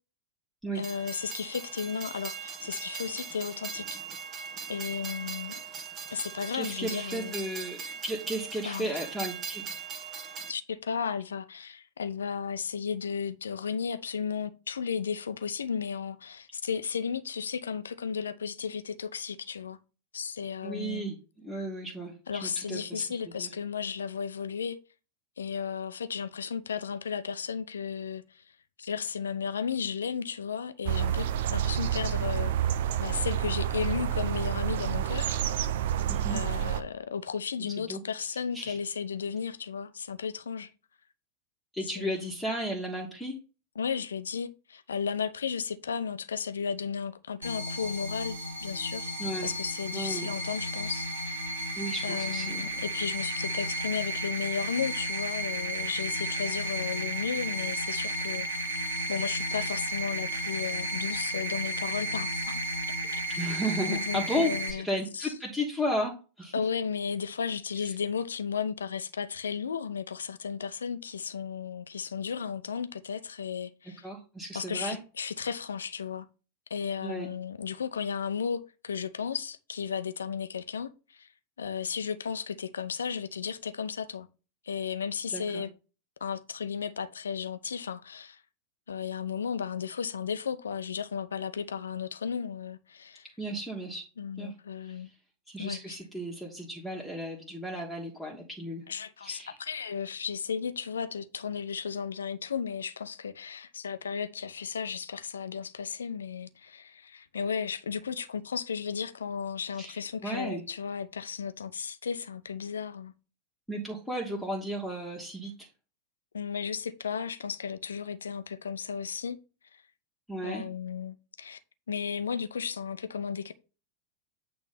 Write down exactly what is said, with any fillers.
Oui. Heu, c'est ce qui fait que tu es humain. Alors, c'est ce qui fait aussi que tu es authentique et mmh, c'est pas grave, Qu'est-ce je veux qu'elle dire, fait heu de qu'est qu'est-ce qu'elle bah fait, enfin, qu'est je sais pas, elle va elle va essayer de de renier absolument tous les défauts possibles, mais en c'est c'est limite, tu sais, comme un peu comme de la positivité toxique, tu vois? C'est, hem Oui, oui, oui, je vois. Je alors vois tout c'est à fait ce que tu difficile veux parce dire. que moi je la vois évoluer et heu, en fait, j'ai l'impression de perdre un peu la personne que je veux dire, c'est ma meilleure amie, je l'aime, tu vois? Et j'ai un peu j'ai l'impression de perdre, heu, bah, celle que j'ai élue comme meilleure amie dans mon cœur, Mmh mh. heu, au profit d'une C'est autre beau. personne qu'elle essaye de devenir, tu vois? C'est un peu étrange. Et tu lui as C'est dit ça et elle l'a mal pris? Ouais, je lui ai dit. Elle l'a mal pris, je sais pas, mais en tout cas, ça lui a donné un un peu un coup au moral, bien sûr, Ouais, parce que c'est ouais, difficile à ouais. entendre, je pense. Oui, je pense aussi, Hem ouais. et puis je me suis peut-être pas exprimée avec les meilleurs mots, tu vois? Heu, j'ai essayé de choisir, heu, le mieux, mais c'est sûr que, bon, moi, je suis pas forcément la plus, heu, douce, dans mes paroles parfois. Ah Donc bon? Parce que heu tu as une toute petite voix, hein? ouais, mais des fois, j'utilise des mots qui, moi, me paraissent pas très lourds, mais pour certaines personnes qui sont qui sont durs à entendre peut-être et D'accord. Est-ce que parce c'est que je suis vrai? je suis très franche, tu vois? Et Ouais. hem, du coup, quand il y a un mot que je pense qui va déterminer quelqu'un, heu, si je pense que tu es comme ça, je vais te dire: «Tu es comme ça, toi» et même si D'accord. c'est entre guillemets «pas très gentil», enfin, heu, il y a un moment, bah, un défaut, c'est un défaut, quoi. Je veux dire, on va pas l'appeler par un autre nom, heu, Bien sûr, bien sûr. donc heu, C'est juste ouais. que c'était ça faisait du mal elle avait du mal à avaler, quoi, la pilule. Je pense. Après, heu, j'ai essayé, tu vois, de tourner les choses en bien et tout, mais je pense que c'est la période qui a fait ça. J'espère que ça va bien se passer, mais mais ouais, je du coup, tu comprends ce que je veux dire quand j'ai l'impression que, Ouais, tu vois, elle perd son authenticité, c'est un peu bizarre, hein. mais pourquoi elle veut grandir, heu, si vite? Mais je sais pas, je pense qu'elle a toujours été un peu comme ça aussi. Ouais. Hem, mais moi, du coup, je sens un peu comme un décalage.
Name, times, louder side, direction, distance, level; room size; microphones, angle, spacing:
voice 1, 0.7-4.0 4.7-5.6 6.1-7.3 8.6-8.9 10.5-19.8 20.1-21.0 22.3-24.8 25.4-28.4 28.8-32.5 33.0-35.4 36.3-40.7 42.0-42.3 43.8-49.1 49.4-51.4 52.0-62.6 63.0-63.2 63.9-64.9 65.1-65.3 66.5-74.1 74.5-76.3 76.7-81.3 81.6-84.3 84.6-85.7 86.2-88.4 88.9-93.3 94.2-95.1 95.6-95.8 98.9-113.1 116.3-119.4 119.7-119.8 120.4-121.6 121.9-123.5, left 6 dB, 70° left, 0.6 m, -34 dB
Train, 0.8-10.5, right 6 dB, 30° right, 1.0 m, -40 dB
voice 2, 6.5-9.6 20.6-21.2 21.4-23.5 36.1-36.4 37.6-38.0 38.5-38.8 41.7-43.3 49.2-49.5 49.9-50.3 51.8-52.7 63.3-66.5 67.8-67.9 74.0-75.0 77.0-77.3 85.3-85.6 93.4-94.0 94.4-94.5 94.8-95.0 95.5-98.8 99.2-99.5 109.8-110.6 113.7-115.7 120.3-120.7, equal, ahead, 1.4 m, -34 dB
sound 1, 30.9-36.8, right 10 dB, 55° right, 0.5 m, -29 dB
sound 2, 47.4-64.7, right 1 dB, 75° right, 2.0 m, -33 dB
8.5 x 3.2 x 5.8 m
figure-of-eight pair, 90°, 0 cm